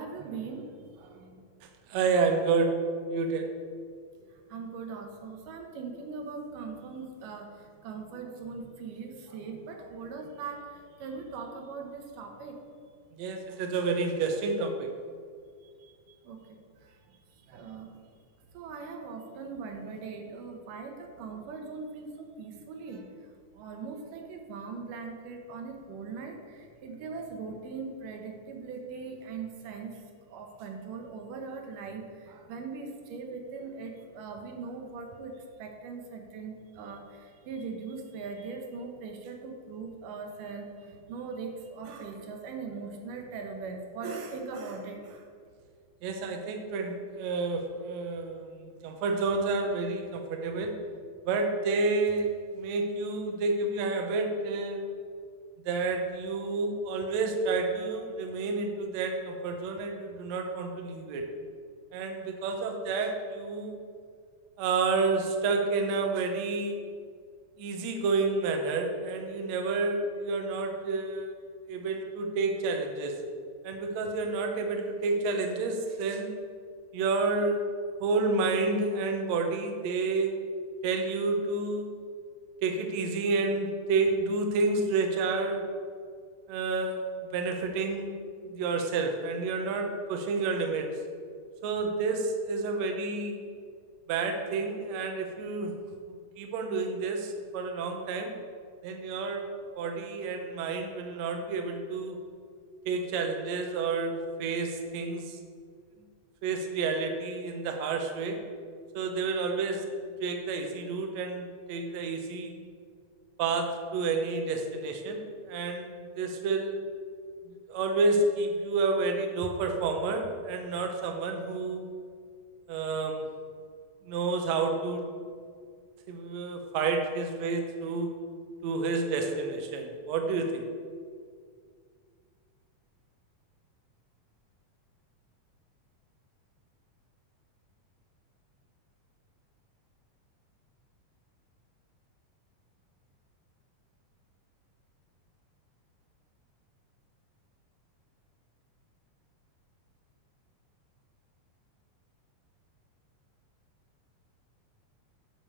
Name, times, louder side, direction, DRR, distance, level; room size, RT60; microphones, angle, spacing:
voice 1, 0.0-1.5 4.2-12.6 15.8-15.9 16.2-17.0 17.5-18.0 18.5-23.1 23.6-45.3, right 4 dB, 85° right, 3 dB, 2.6 m, -40 dB
voice 2, 1.6-2.7 3.1-3.5 13.1-14.9 46.0-50.7 51.3-54.8 55.7-61.3 61.9-63.8 64.6-66.8 67.6-71.3 71.7-73.1 73.6-76.4 76.9-77.6 78.0-80.3 80.8-81.9 82.6-85.6 86.5-88.1 88.4-90.9 91.6-93.4 94.1-95.7 96.1-98.3 98.8-102.2 102.9-105.4 106.4-108.4 108.9-112.5 113.4-116.8 117.5-121.9 122.7-123.3 124.0-125.1 126.1-128.1 128.6-130.6, right 3 dB, 70° right, 3 dB, 1.9 m, -30 dB
9.1 x 4.8 x 6.7 m, 2.1 s
omnidirectional pair, 3.7 m